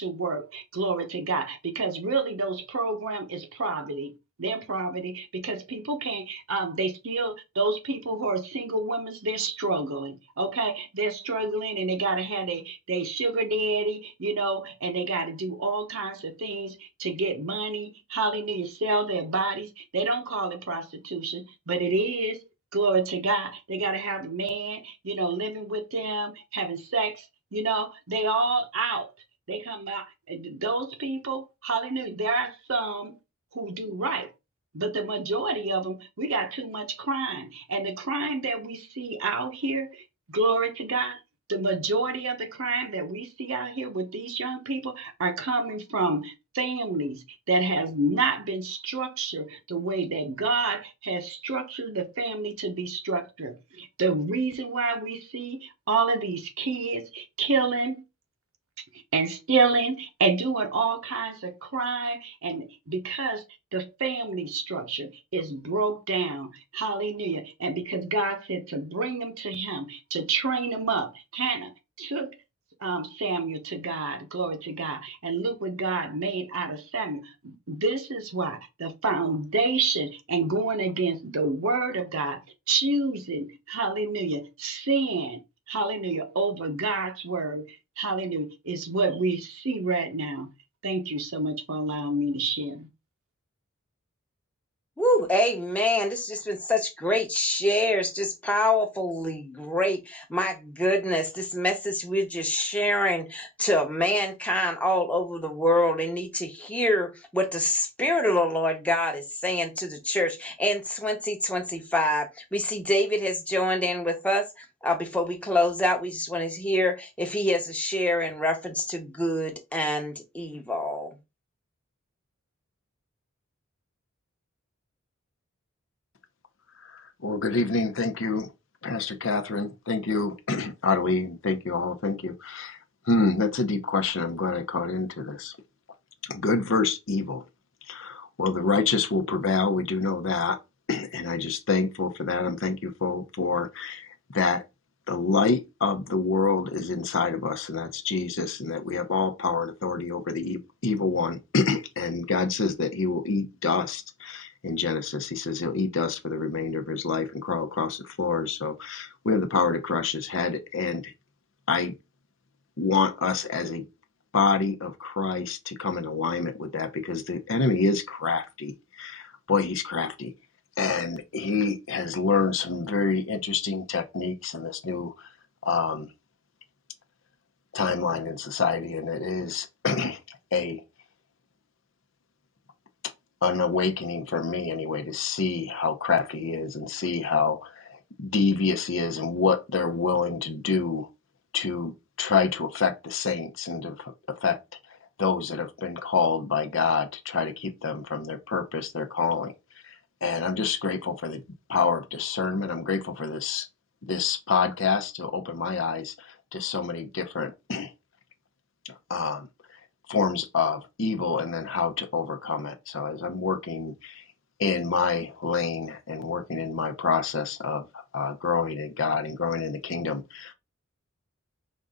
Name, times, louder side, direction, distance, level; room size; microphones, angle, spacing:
voice 1, 0.0-4.1 4.4-22.4 22.7-27.3 27.5-29.1 29.5-33.2 33.5-34.3 34.7-40.0 40.3-41.2 41.5-58.0 58.9-63.4 63.7-72.4 72.8-85.4 85.7-90.5 90.8-92.9, right 3 dB, 80° right, 0.9 m, -28 dB
voice 2, 95.0-121.2, left 1 dB, 5° left, 0.9 m, -26 dB
voice 3, 126.8-128.5 128.8-132.8 133.0-135.6 136.2-137.4 137.9-140.6 140.9-144.6 145.1-161.1 161.7-161.9 162.8-163.9 164.3-170.3 170.8-175.3 175.6-176.1 177.7-180.8 183.4-191.1 191.5-191.9 192.2-194.6 195.2-199.5 199.8-199.9 200.2-201.4 201.7-203.7 204.1-207.9 208.8-209.5 210.1-214.2 214.6-220.5, left 4 dB, 65° left, 0.7 m, -27 dB
5.2 x 2.6 x 3.6 m
head